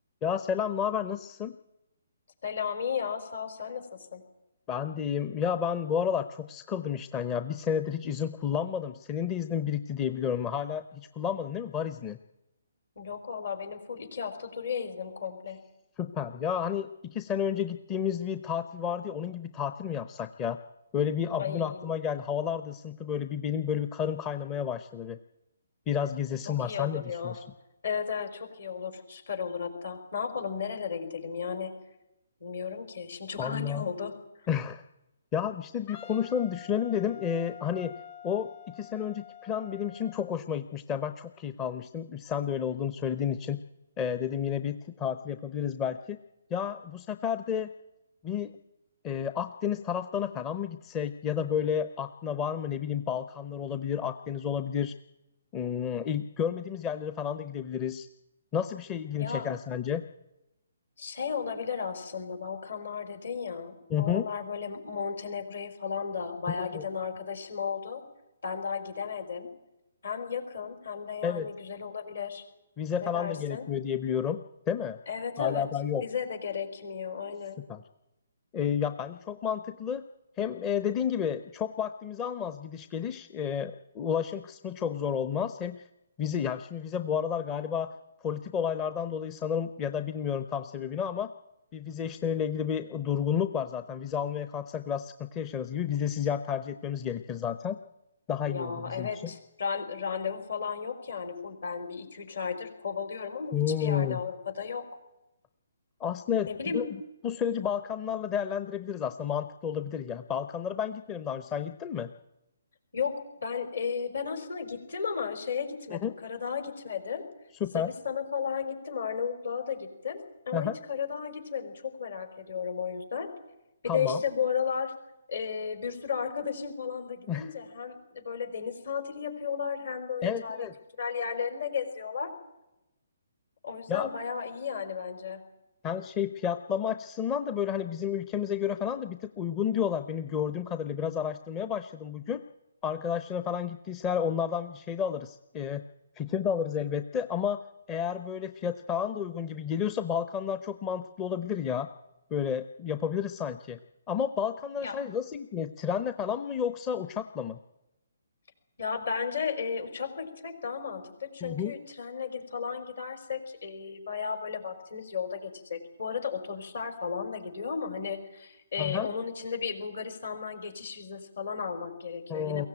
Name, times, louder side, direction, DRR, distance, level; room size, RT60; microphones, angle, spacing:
voice 1, 0.2-1.6 4.7-12.2 16.0-20.6 20.9-25.2 25.9-27.4 33.4-33.9 34.5-34.8 35.3-38.0 38.2-43.6 44.0-46.2 46.5-47.7 48.2-48.5 49.0-54.9 55.5-58.1 58.5-60.0 63.9-64.3 66.5-66.9 71.2-71.5 72.8-75.0 75.4-76.0 77.7-77.8 78.5-80.0 80.4-85.9 86.2-87.9 88.2-91.3 91.7-97.8 98.3-99.3 103.5-104.2 106.0-106.9 107.2-112.1 115.9-116.1 117.6-117.9 120.5-120.7 123.9-124.2 127.3-127.5 130.2-130.7 133.9-134.1 135.8-142.4 142.8-145.8 146.2-147.6 147.9-151.9 152.3-153.8 154.1-157.6 161.4-161.7 168.8-169.1 172.3-172.7, left 8 dB, 20° left, 10 dB, 0.8 m, -31 dB
voice 2, 2.4-4.2 13.0-15.6 21.4-21.8 26.4-27.4 27.8-31.8 32.4-34.2 59.1-59.5 61.0-68.0 68.4-69.5 70.0-72.4 73.0-73.7 75.1-75.7 76.0-77.6 98.4-104.8 106.4-106.9 112.9-117.3 117.7-123.3 123.8-124.9 125.3-130.7 131.0-132.3 133.6-135.4 154.8-154.9 158.8-172.7, left 6 dB, 60° left, 7 dB, 4.9 m, -34 dB
Wind instrument woodwind instrument, 35.9-40.3, left 9 dB, 35° left, 1.3 m, -47 dB
22.5 x 16.0 x 9.2 m, 0.92 s
figure-of-eight pair, 135°, 0 cm